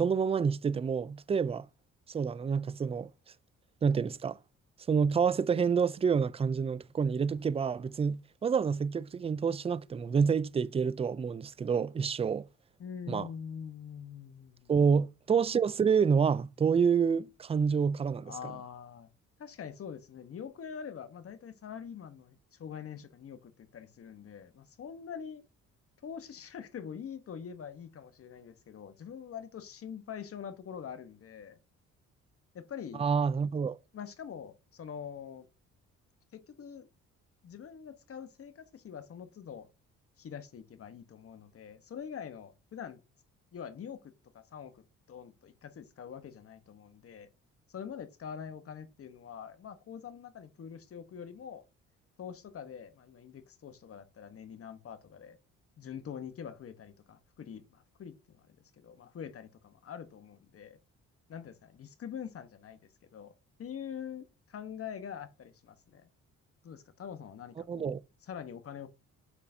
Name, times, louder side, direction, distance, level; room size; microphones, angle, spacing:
voice 1, 0.0-1.7 2.1-3.1 3.8-4.4 4.9-12.4 13.1-13.3 14.7-18.3 33.0-33.8 67.7-68.0, right 6 dB, 20° right, 0.3 m, -28 dB
voice 2, 12.8-14.7 18.2-19.1 19.4-25.4 26.0-31.6 32.5-33.0 33.9-35.5 36.3-36.9 37.4-39.7 40.2-43.0 43.5-44.8 45.1-47.3 47.7-51.6 52.2-55.4 55.8-60.8 61.3-63.3 63.6-66.1 66.6-68.9, left 7 dB, 50° left, 1.1 m, -44 dB
8.1 x 5.5 x 2.7 m
cardioid pair, 90°, 30 cm